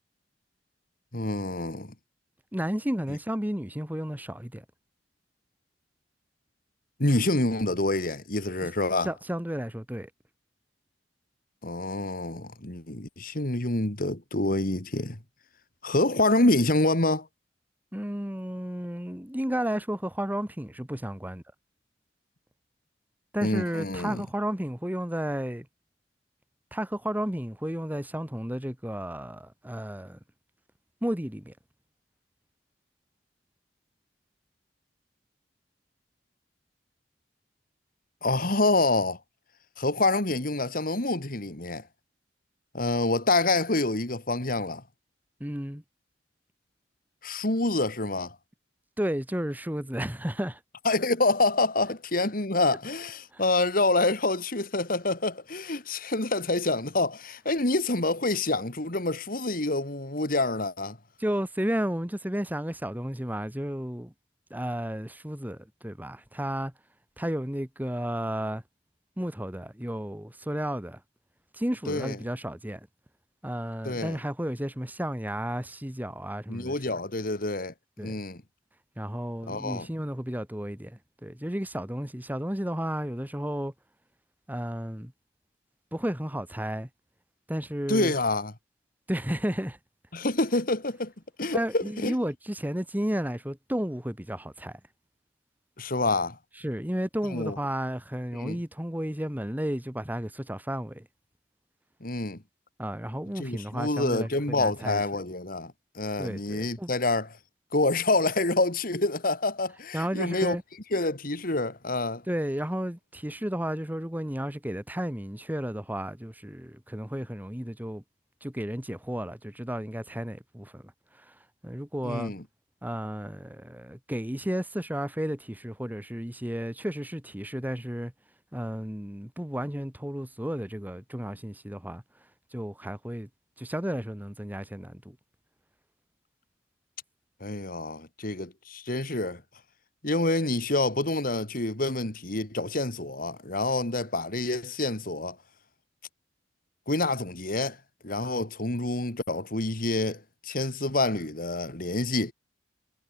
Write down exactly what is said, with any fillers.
嗯，男性可能女相比女性会用的少一点，女性用的多一点，意思是是吧？相相对来说，对，哦，女性用的多一点，和化妆品相关吗？嗯，应该来说和化妆品是不相关的，但是它和嗯，化妆品会用在，它和化妆品会用在相同的这个呃目的里面。哦，和化妆品用到相同目的里面，嗯、我大概会有一个方向了，嗯，梳子是吗？对，就是梳子。哎呦，天呐，呃，绕来绕去的，现在才想到，哎，你怎么会想出这么梳子一个物物件儿呢？就随便，我们就随便想个小东西嘛，就呃梳子，对吧？它它有那个木头的，有塑料的，金属的倒是比对较少见，呃，但是对，还会有一些什么象牙啊、犀角啊什么的，是吧？牛角，对对对，对，嗯，然后女哦，性用的会比较多一点，对，就是一个小东西。小东西的话，有的时候嗯不会很好猜，但是 对呀，对。但以我之前的经验来说，动物会比较好猜，是吧？是因为动物的动物，话很容易嗯通过一些门类就把它给缩小范围嗯。啊，然后物这个品的话相对梳子真来说会难不好猜，猜一些。我觉得，嗯，对对，你物，在这儿给我绕来绕去的，然后就又没有是明确的提示，嗯，对，然后提示的话，就说如果你要是给的太明确了的话，就是可能会很容易的就就给人解惑了，就知道应该猜哪部分了。呃，如果嗯呃给一些似是而非的提示，或者是一些确实是提示，但是嗯不完全透露所有的这个重要信息的话，就还会就相对来说能增加一些难度。哎呀，这个真是，因为你需要不断的去问问题、找线索，然后再把这些线索归纳总结，然后从中找出一些千丝万缕的联系。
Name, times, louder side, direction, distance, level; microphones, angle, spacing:
voice 1, 1.1-1.9 7.0-9.1 11.6-15.2 15.8-17.3 23.4-24.2 38.2-39.2 39.8-41.8 42.7-44.8 47.2-48.3 50.8-61.0 71.9-72.2 73.8-74.2 76.5-77.7 78.0-78.4 79.5-79.9 87.9-88.5 90.1-91.1 91.4-92.2 95.8-96.4 97.3-97.6 98.4-98.6 102.0-102.4 103.4-107.3 107.7-110.6 110.9-112.2 122.0-122.4 137.4-139.4 140.0-145.4 146.9-147.8 148.0-152.3, left 2 dB, 55° left, 3.2 m, -27 dB
voice 2, 2.5-4.6 8.6-8.7 9.0-10.1 17.9-21.4 23.3-25.7 26.7-30.2 31.0-31.5 45.4-45.8 49.0-50.6 53.3-53.4 61.2-64.1 64.5-66.7 67.2-68.6 69.2-71.0 71.5-72.9 73.4-77.0 78.0-78.2 79.0-83.7 84.5-85.1 85.9-86.9 87.5-88.1 89.1-89.8 91.5-94.8 96.6-101.1 102.8-105.0 106.2-106.9 109.9-110.6 112.3-118.0 118.4-120.8 121.1-121.3 121.6-122.3 122.8-128.1 128.5-132.0 132.5-133.3 133.6-135.2, equal, 10° right, 1.8 m, -32 dB
head